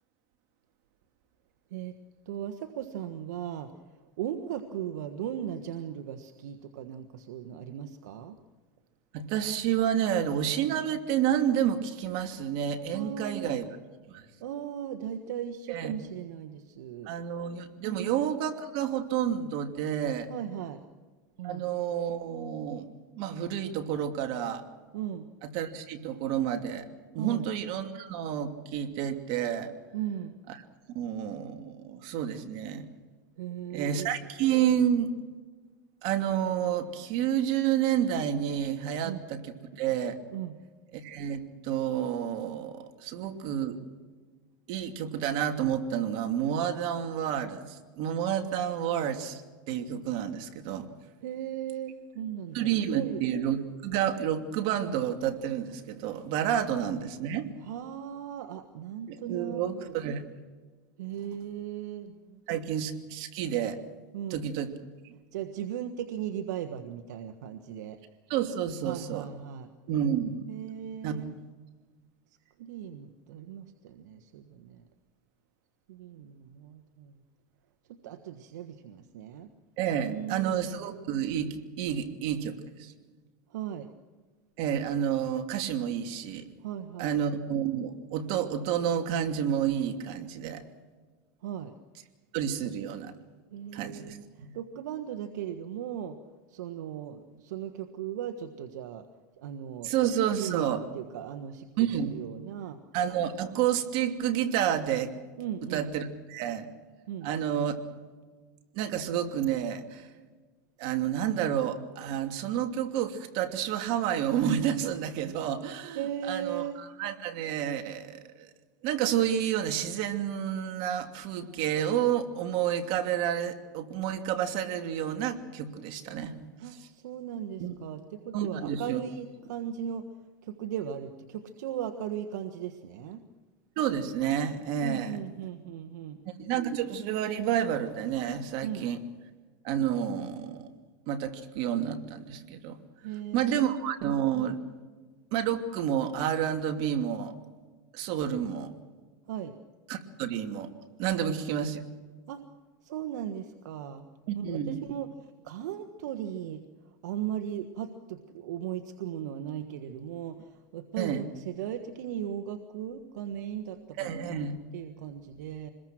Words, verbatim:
えーっと、朝子さんは音楽はどんなジャンルが好きとかなんかそういうのありますか？私はね、おしなべって何でも聞きますね。あ演歌以外は聞きます。あ、ああ、大体一緒かもしれないです。あの、よでも洋楽がほとんどで、はいはい。うあん。のまあ古いところからうん。新しいところまで、本当はい。にいろんなのを聞いていて、うん。あのそうですね。へえー最え。近、あのきゅうじゅうねんだいに流行うん。った曲で、うん。えーっと、すごくいい曲だなと思ったのが、More Than Words、More Than Words っていう曲なんですけど、へえ、どんなんだろう。ストリームってどういう。いうロックが、ロックバンドが歌ってるんですけど、バラードなんですね。はあ、あ、なんとすごくそなく。れ、へえ。最近好き好きで、うん。時々。じゃあ自分的にリバイバルみたいな感じで。そうそうそうはいはいそはう。うい。ん。なんかへえ。スクリームってありましたよね、そういえばね。スクリームのワードちょっと後で調べてみますね。うーええ、あの、すごん。くいい、いい、いい曲です。はい。ええ、あの、歌詞もいいし、はいあの、は音、音の感じもいい感じで、い。はしっとりするようない。へえ。感じです。ロックバンドだけれども、その、その曲はちょっとじゃあ、あの、そうそうシリアスっていうそか、あの、しっう。くりするような。あの、アコースティックギターでうんうん。歌ってるんで、うん。あの、なんかすごくね、あの、なんだろう、あ、その曲を聴くと私はハワイを思い出すんだけど、へあの、え。なんかね、なんかそういうような自然な風景を思い浮かべられ、思い浮かばされるような曲でしたね。あ、そうなんですか。ってこそうなんとはですよ。明るい感じの曲ではあるって、曲調は明るい感じですね。そうですうん、うん、うね。ん、ええ。なんかちょっとそれはリバイバルでね、うん、うん。最近、あのまた聞くようになったんですけど。へまあでも、あえ。のまあロックも アールアンドビー もソウルもはい。カントリーも何でも聞きますよ。あ、そうなんですか。ううん、私ん。もカントリー、あんまりパッと思いつくものはないけれども、やっぱりなんかええ、世代的に洋楽がメインだったかなっていう感じで。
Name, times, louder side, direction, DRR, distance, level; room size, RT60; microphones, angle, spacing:
voice 1, 2.3-3.7 4.2-8.4 12.9-13.6 14.4-17.1 17.8-18.1 20.3-20.8 21.4-21.6 24.9-25.3 27.2-27.5 29.9-30.3 33.4-34.1 39.0-39.2 40.3-40.6 43.2-43.6 51.2-53.2 57.6-60.0 61.0-62.6 64.1-64.5 65.3-68.0 68.8-69.7 70.5-71.3 72.6-74.8 75.9-77.1 77.9-79.5 80.0-80.8 83.5-83.9 86.6-87.2 91.4-91.7 93.5-94.2 94.5-96.2 96.5-99.0 99.4-99.9 100.4-102.8 105.4-105.9 107.1-107.3 115.9-116.8 126.6-130.1 130.4-133.2 134.8-136.2 138.6-138.8 143.0-143.7 149.3-149.5 151.3-151.4 152.3-152.4 152.8-154.1 154.3-155.1 155.4-156.6 157.0-165.7, right 10 dB, 80° right, 8 dB, 1.4 m, -37 dB
voice 2, 9.1-13.7 14.1-14.3 15.7-15.9 17.1-20.3 21.4-22.9 23.1-24.6 25.4-26.9 27.1-29.7 30.5-30.6 30.9-32.9 33.7-35.1 36.0-40.2 40.9-43.8 44.7-49.4 49.7-50.9 52.5-57.5 59.1-60.2 62.5-63.8 64.3-64.7 65.0-65.1 68.3-69.3 69.9-70.4 71.0-71.2 79.8-82.9 84.6-86.4 87.0-90.6 92.3-93.1 93.7-94.5 99.8-100.8 101.8-102.2 102.9-105.1 105.7-106.7 107.2-107.8 108.7-110.1 110.8-118.5 118.8-126.4 126.6-126.9 127.6-127.8 128.3-129.0 133.8-135.2 136.4-139.0 139.6-140.7 141.1-142.8 143.3-144.6 145.3-147.3 147.9-148.7 149.9-150.7 151.0-151.8 154.3-154.8 161.0-161.2 164.0-164.6, right 9 dB, 60° right, 6 dB, 2.8 m, -30 dB
26.5 x 21.5 x 6.2 m, 1.3 s
supercardioid pair, 120°, 9 cm